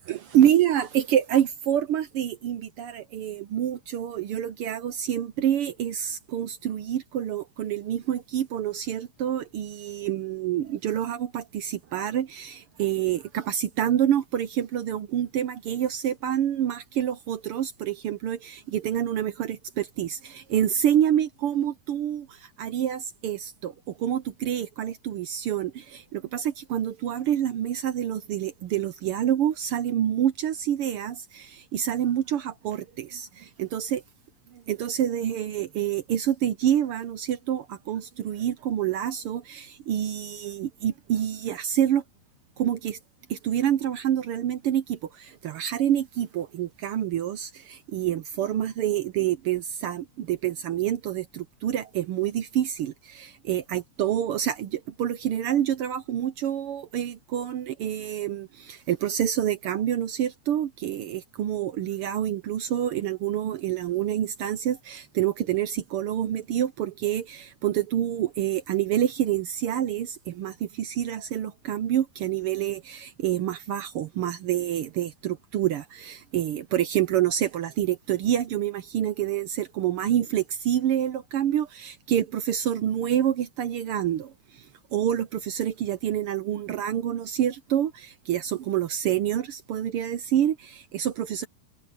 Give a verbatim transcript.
Mira, es que hay formas de invitar eh, mucho. Yo lo que hago siempre es construir con, lo- con el mismo equipo, ¿no es cierto? Y mm, yo los hago participar eh, capacitándonos, por ejemplo, de algún tema que ellos sepan más que los otros, por ejemplo, y que tengan una mejor expertise. Enséñame cómo tú harías esto o cómo tú crees, cuál es tu visión. Lo que pasa es que cuando tú abres las mesas de los, dile- de los diálogos salen muchas ideas y salen muchos aportes. Entonces, entonces de- eh, eso te lleva, ¿no es cierto?, a construir como lazo y, y, y hacerlos como que est- estuvieran trabajando realmente en equipo. Trabajar en equipo, en cambios y en formas de, de, pensa- de pensamiento, de estructura, es muy difícil. Eh, hay todo, o sea, yo- por lo general yo trabajo mucho eh, con eh, el proceso de cambio, ¿no es cierto? Que es como ligado incluso en algunos, en algunas instancias tenemos que tener psicólogos metidos porque, ponte tú, eh, a niveles gerenciales es más difícil hacer los cambios que a niveles eh, más bajos, más de, de estructura. Eh, por ejemplo, no sé, por las directorías yo me imagino que deben ser como más inflexibles en los cambios que el profesor nuevo que está llegando. O los profesores que ya tienen algún rango, ¿no es cierto? Que ya son como los seniors, podría decir. Esos profesores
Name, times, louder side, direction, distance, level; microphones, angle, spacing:
voice 1, 0.1-34.0 34.5-42.0 42.6-43.0 43.3-91.5, right 10 dB, 75° right, 1.3 m, -27 dB
omnidirectional pair, 3.4 m